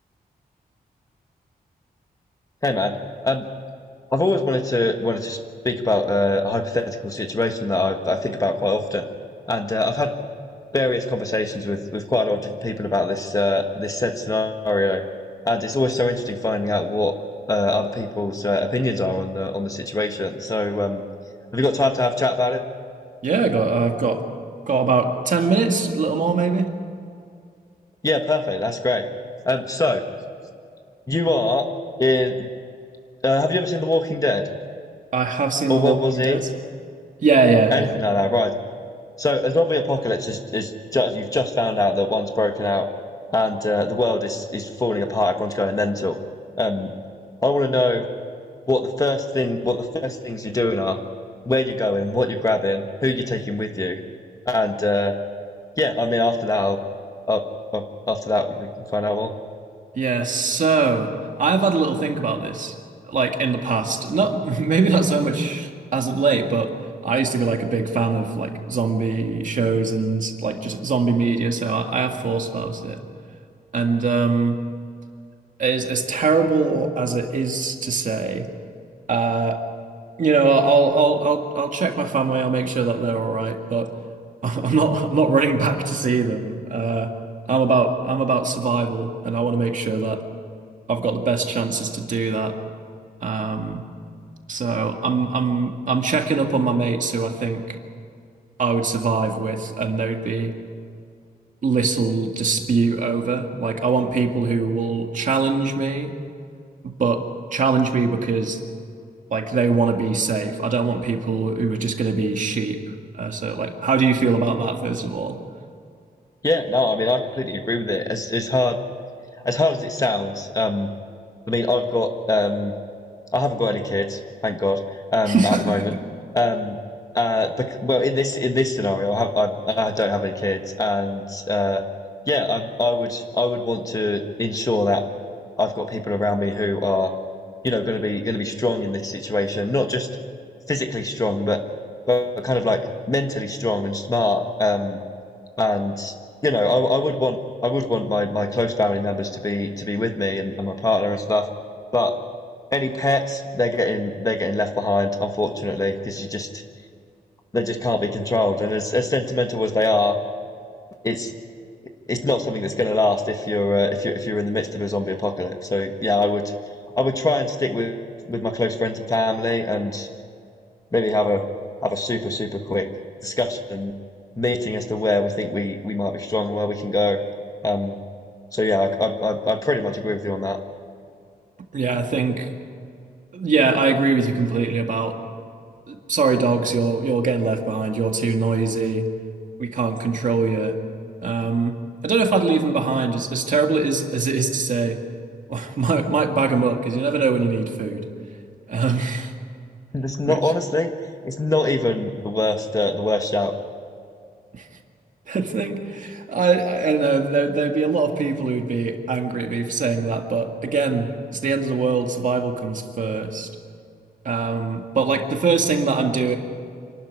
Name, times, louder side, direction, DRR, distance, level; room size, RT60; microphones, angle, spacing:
voice 1, 2.6-2.9 3.2-3.5 4.1-5.4 5.6-9.1 9.5-10.1 10.7-15.0 15.4-17.1 17.5-21.0 21.5-22.6 28.0-29.1 29.4-30.0 31.1-31.7 32.0-32.5 33.2-34.4 35.7-36.4 37.7-38.5 39.2-42.9 43.3-46.2 46.6-46.9 47.4-48.1 48.7-51.0 51.4-54.0 54.5-55.2 55.8-56.8 57.3-57.4 57.7-59.3 116.4-118.8 119.4-120.9 121.5-122.7 123.3-125.9 126.3-126.8 127.1-131.8 132.3-135.0 135.6-137.1 137.6-140.1 140.7-141.6 142.1-142.8 143.1-145.0 145.6-146.1 146.4-151.5 151.9-152.1 152.7-156.6 157.5-160.2 161.0-161.3 162.1-166.5 167.0-168.0 168.3-170.1 170.9-171.4 171.8-172.9 173.2-173.9 174.4-177.2 177.6-178.0 178.5-180.6 199.9-200.9 201.2-203.5, left 2 dB, 20° left, 5 dB, 1.5 m, -23 dB
voice 2, 23.2-24.2 24.7-26.7 35.1-36.0 36.2-36.5 37.2-37.9 59.9-61.1 61.4-62.7 63.1-66.7 67.0-73.0 73.7-74.6 75.6-78.5 79.1-79.6 80.2-83.9 84.4-87.1 87.5-90.2 90.9-92.5 93.2-93.8 94.5-97.8 98.6-100.5 101.6-106.1 107.0-107.2 107.5-108.6 109.3-112.8 113.1-115.4 125.3-125.7 181.7-182.5 183.3-185.2 185.9-189.1 189.6-190.8 191.2-191.7 192.0-195.0 195.5-198.0 198.7-199.3 200.2-200.4 204.5-204.7 205.3-213.5 214.2-216.4, right 4 dB, 55° right, 4 dB, 2.0 m, -22 dB
27.5 x 12.5 x 9.7 m, 2.3 s
wide cardioid pair, 165°, 16 cm